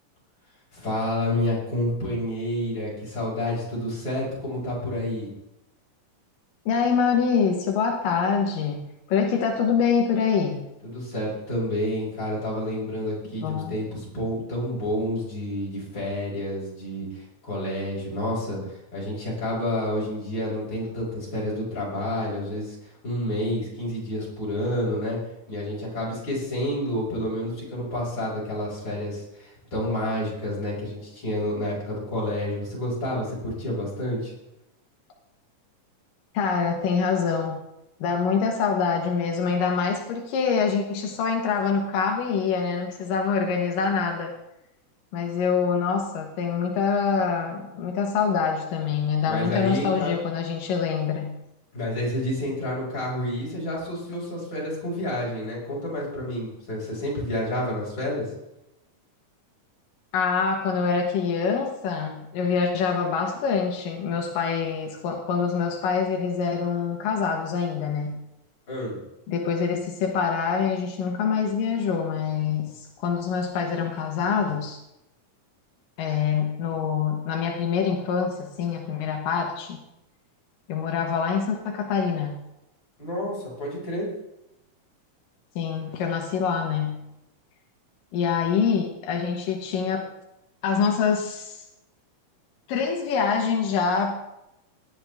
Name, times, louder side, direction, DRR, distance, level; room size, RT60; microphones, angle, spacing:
voice 1, 0.7-5.3 10.8-25.2 25.5-34.3 49.2-50.1 51.7-58.3 68.7-69.0 83.0-84.1, left 1 dB, 35° left, -6 dB, 6.3 m, -29 dB
voice 2, 6.7-8.8 9.1-10.6 13.4-13.7 36.3-37.6 38.0-44.3 45.1-51.4 60.1-68.2 69.3-74.8 76.0-79.8 80.7-82.3 85.6-87.0 88.1-90.1 90.6-91.6 92.7-94.2, left 6 dB, 85° left, 2 dB, 2.9 m, -25 dB
17.5 x 10.5 x 3.5 m, 0.88 s
omnidirectional pair, 3.8 m